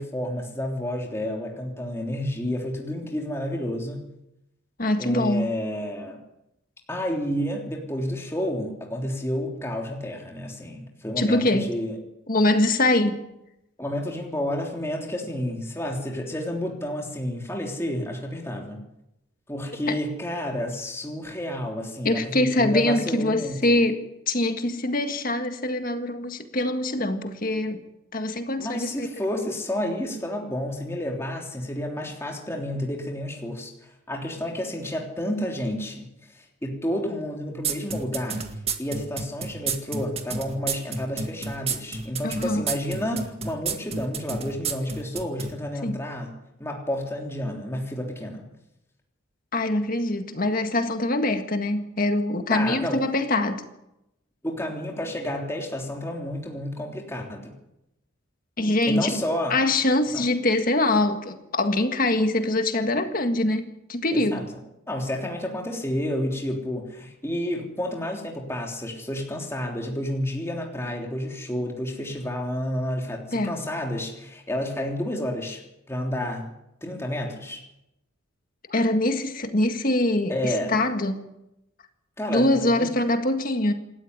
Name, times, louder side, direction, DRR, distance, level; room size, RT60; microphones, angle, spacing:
voice 1, 0.0-4.0 5.0-6.2 6.9-12.0 13.8-18.8 19.5-23.8 28.6-36.1 36.3-38.4 38.8-48.5 52.5-53.0 54.4-57.5 58.9-59.6 60.1-60.3 64.1-64.4 64.9-75.6 75.9-76.5 76.8-77.6 80.3-80.7 82.2-82.9, left 1 dB, 10° left, 1 dB, 3.2 m, -30 dB
voice 2, 4.8-5.5 11.2-11.7 12.3-13.2 19.9-20.0 22.0-27.8 28.1-29.1 42.2-42.6 45.8-46.0 49.5-53.6 58.6-59.2 59.5-64.5 73.3-73.6 78.7-81.2 82.3-83.7, left 1 dB, 40° left, 7 dB, 1.8 m, -24 dB
sound 1, 37.6-45.5, right 5 dB, 30° right, 2.1 m, -29 dB
27.5 x 13.5 x 9.8 m, 0.88 s
head